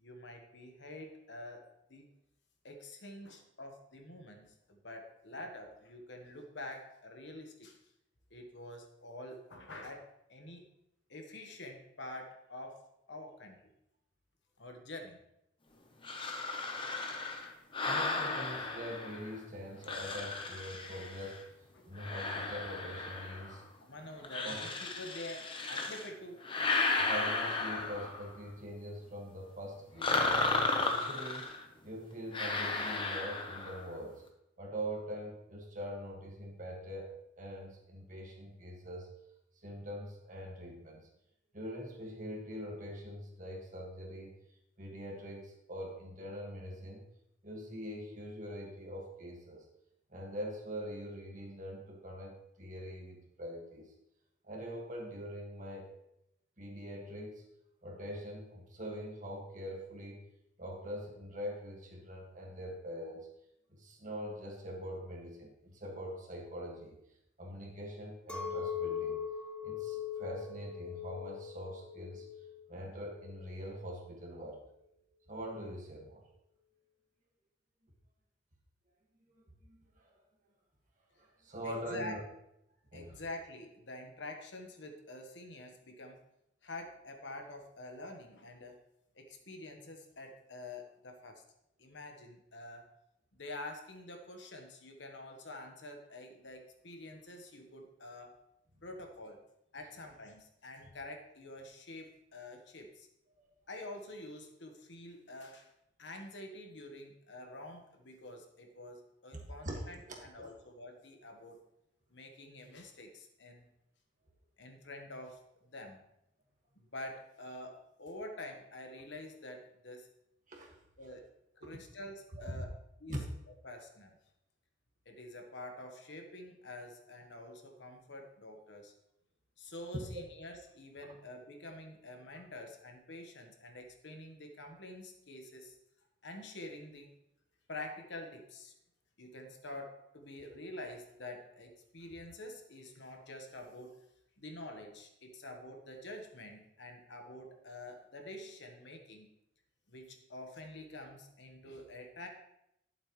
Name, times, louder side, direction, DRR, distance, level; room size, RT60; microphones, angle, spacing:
voice 1, 0.0-2.1 2.6-7.8 8.3-10.7 11.1-13.7 14.6-15.2 21.7-22.1 23.8-26.4 81.6-82.2 82.9-86.2 86.6-88.8 89.1-91.4 91.8-92.9 93.3-98.3 98.8-99.4 99.7-103.1 103.7-105.7 106.0-111.6 112.1-113.7 114.6-115.4 115.7-116.0 116.8-120.1 121.0-121.3 121.6-122.7 123.0-123.2 123.6-124.1 125.0-128.9 129.6-135.8 136.2-137.1 137.7-138.7 139.2-144.0 144.4-149.3 149.9-152.3, left 1 dB, 65° left, 3 dB, 1.3 m, -47 dB
sound 1, 16.0-19.4 19.8-21.4 21.9-23.6 24.2-26.1 26.4-28.3 30.0-31.6 32.3-33.9, left 3 dB, 25° left, 0.9 m, -34 dB
voice 2, 17.9-21.5 21.9-23.6 24.4-24.6 27.0-30.3 30.8-31.5 31.8-34.2 34.6-39.1 39.6-41.1 41.5-44.4 44.8-47.0 47.4-49.7 50.1-53.9 54.4-55.9 56.6-57.4 57.8-60.3 60.6-63.3 63.7-67.0 67.4-69.3 69.6-72.2 72.7-74.6 75.3-76.2 79.6-80.1 81.2-82.2 82.9-83.2 100.8-100.9 103.4-103.5 109.3-110.5 120.5-120.8 122.4-122.5 123.1-123.2, equal, 40° right, -1 dB, 1.9 m, -43 dB
Chink clink, 68.3-73.7, left 7 dB, 5° left, 0.5 m, -40 dB
12.0 x 7.4 x 3.2 m, 0.82 s
head